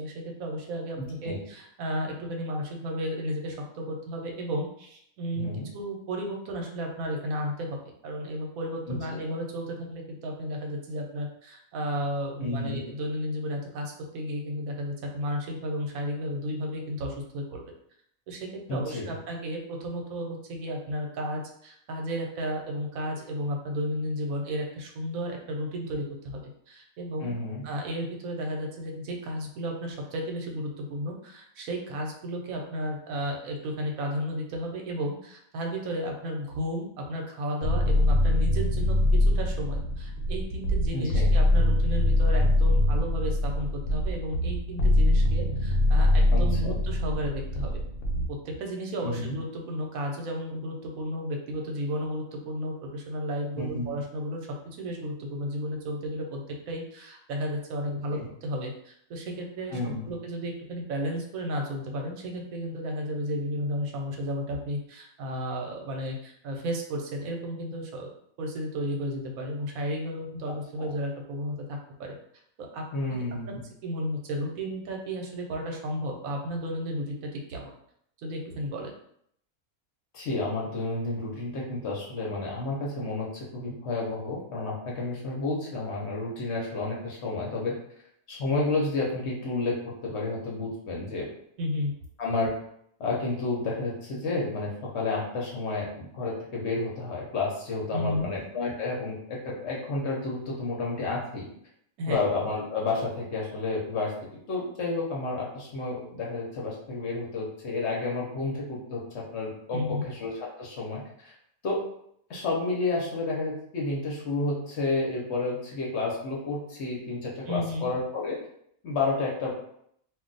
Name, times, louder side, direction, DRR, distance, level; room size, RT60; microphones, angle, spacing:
voice 1, 0.0-17.6 18.3-27.3 27.6-47.8 48.3-54.5 54.8-68.1 68.4-72.1 72.6-73.5 73.8-77.7 78.2-78.9 91.6-91.9 97.9-98.3 102.0-102.2 109.7-110.0 117.5-117.9, equal, 80° right, 1 dB, 1.1 m, -33 dB
voice 2, 1.0-1.4 5.3-5.7 8.9-9.2 12.4-12.8 18.7-19.1 27.2-27.6 40.9-41.3 46.3-46.7 49.0-49.3 53.6-53.9 58.1-58.3 59.7-60.1 70.5-70.9 72.9-73.6 80.1-87.7 88.3-91.3 92.2-92.5 93.0-101.4 102.1-111.3 111.6-111.8 112.3-118.4 118.8-119.5, left 3 dB, 60° left, -3 dB, 1.0 m, -31 dB
sound 1, 37.6-48.2, left 1 dB, 80° left, 1.1 m, -23 dB
2.5 x 2.2 x 3.8 m, 0.69 s
omnidirectional pair, 1.4 m